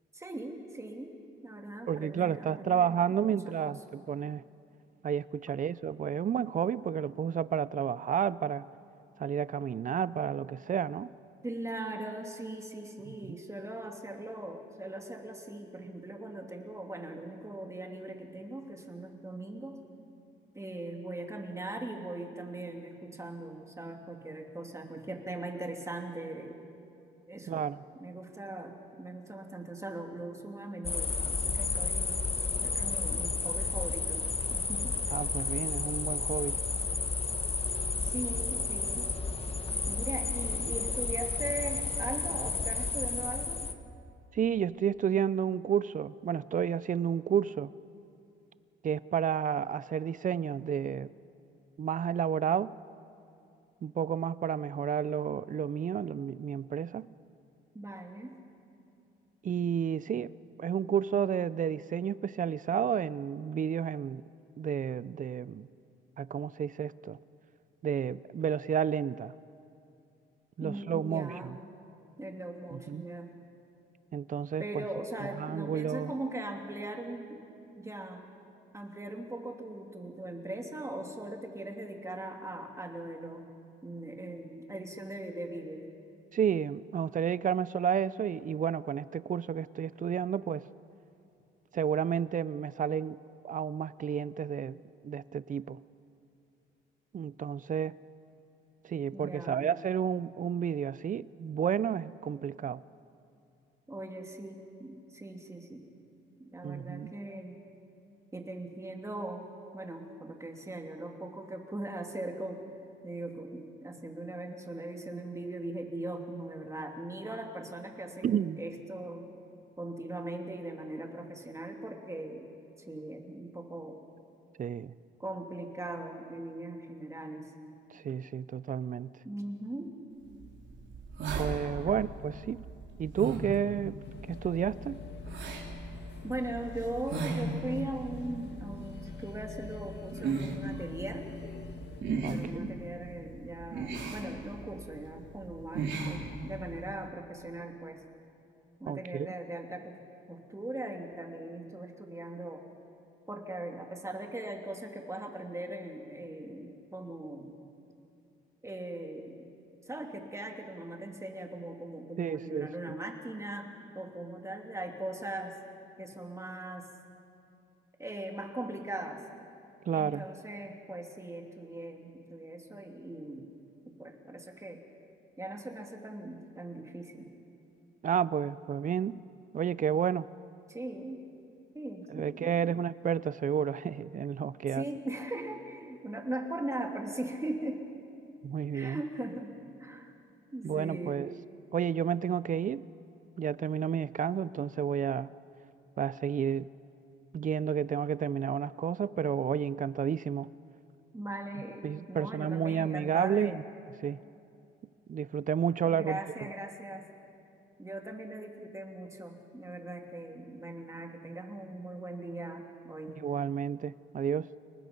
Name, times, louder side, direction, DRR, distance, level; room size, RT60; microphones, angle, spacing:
voice 1, 0.1-1.1 1.4-3.4 3.7-3.8 11.4-19.8 20.5-26.6 27.3-27.6 28.0-32.2 32.6-34.2 34.5-35.0 38.0-39.1 39.9-43.6 57.7-58.4 70.6-71.5 72.2-73.4 74.6-77.4 77.8-78.3 78.7-83.5 83.8-85.9 99.1-99.7 103.9-105.9 106.4-107.6 108.3-112.6 113.0-119.3 119.8-122.5 122.9-124.0 125.2-127.5 129.2-129.9 131.9-132.0 136.2-141.3 142.3-148.0 148.8-150.0 150.3-152.7 153.3-157.6 158.6-159.5 159.8-165.6 166.0-166.9 168.0-169.3 169.9-173.5 173.9-174.8 175.4-177.3 180.7-181.2 181.7-182.6 184.7-187.9 188.7-190.1 190.5-191.2 201.1-203.6 205.9-207.1 207.8-213.2, right 1 dB, 15° right, 2 dB, 2.8 m, -40 dB
voice 2, 1.9-4.4 5.0-8.7 9.2-11.1 13.1-13.2 27.5-27.8 35.1-36.6 44.3-47.7 48.8-51.1 51.8-52.7 53.8-57.1 59.4-60.3 60.6-64.2 64.6-65.7 66.2-67.2 67.8-69.3 70.6-71.6 72.7-73.0 74.1-74.8 75.4-76.1 86.3-90.6 91.7-93.2 93.4-94.8 95.0-95.8 97.1-97.9 98.8-102.8 106.6-107.1 118.2-118.6 124.6-124.9 127.9-129.1 131.4-132.6 133.0-134.0 134.3-135.0 142.2-142.7 148.9-149.3 162.2-162.7 169.9-170.2 178.0-179.2 179.5-180.3 182.1-184.8 188.4-189.0 190.6-191.3 191.7-192.9 193.4-195.3 196.0-196.7 197.3-200.5 201.8-203.6 204.0-204.2 205.1-206.2 213.2-214.5, right 8 dB, 40° right, 19 dB, 0.5 m, -31 dB
sound 1, 30.8-43.7, left 4 dB, 30° left, 1.3 m, -32 dB
sound 2, 130.3-146.9, right 3 dB, 65° right, 3.6 m, -38 dB
sound 3, 134.0-142.0, left 4 dB, 60° left, 2.1 m, -45 dB
29.5 x 19.5 x 5.4 m, 2.6 s
cardioid pair, 90°, 20 cm